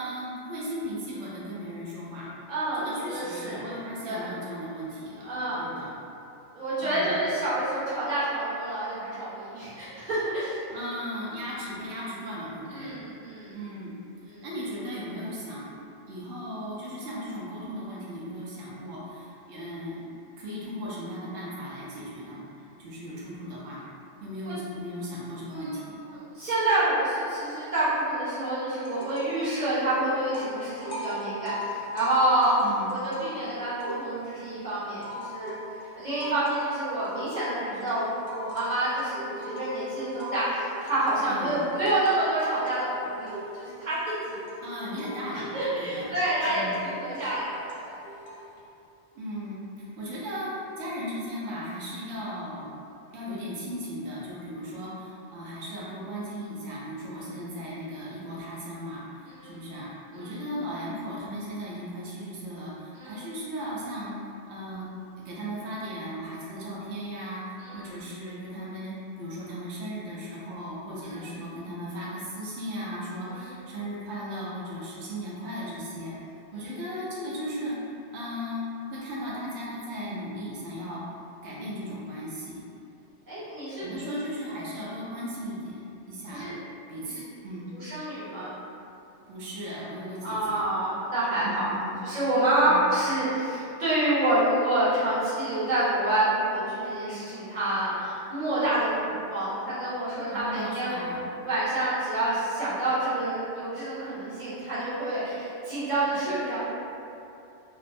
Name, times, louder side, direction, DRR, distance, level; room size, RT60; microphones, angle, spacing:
voice 1, 0.0-2.3 2.7-5.9 6.8-7.1 10.7-12.9 13.5-13.9 14.2-15.7 16.1-20.0 20.4-22.4 22.8-23.8 24.2-25.9 32.6-32.9 41.3-41.6 44.6-46.1 46.5-46.8 49.1-52.7 53.1-64.9 65.2-76.1 76.5-81.0 81.4-82.6 83.8-85.7 86.1-86.5 86.9-87.6 89.3-90.6 91.4-92.0 92.6-92.8 100.3-101.2, equal, 70° right, -6 dB, 0.8 m, -36 dB
voice 2, 2.5-3.6 4.0-4.3 5.2-5.6 6.5-10.8 12.7-13.6 14.3-14.5 24.4-24.6 25.5-32.5 32.9-35.6 35.9-44.4 45.5-47.9 57.2-57.3 59.3-59.6 60.1-60.3 62.9-63.2 67.6-67.8 71.1-71.3 73.3-73.6 76.5-76.8 83.3-84.1 86.3-86.6 87.0-87.1 87.7-88.6 90.2-91.7 92.0-101.0 101.4-106.6, right 1 dB, 45° right, -12 dB, 0.9 m, -28 dB
sound 1, 28.8-29.4 29.7-34.4 34.7-48.6, equal, 55° left, 0.7 m, -40 dB
2.6 x 2.1 x 2.5 m, 2.7 s
omnidirectional pair, 1.2 m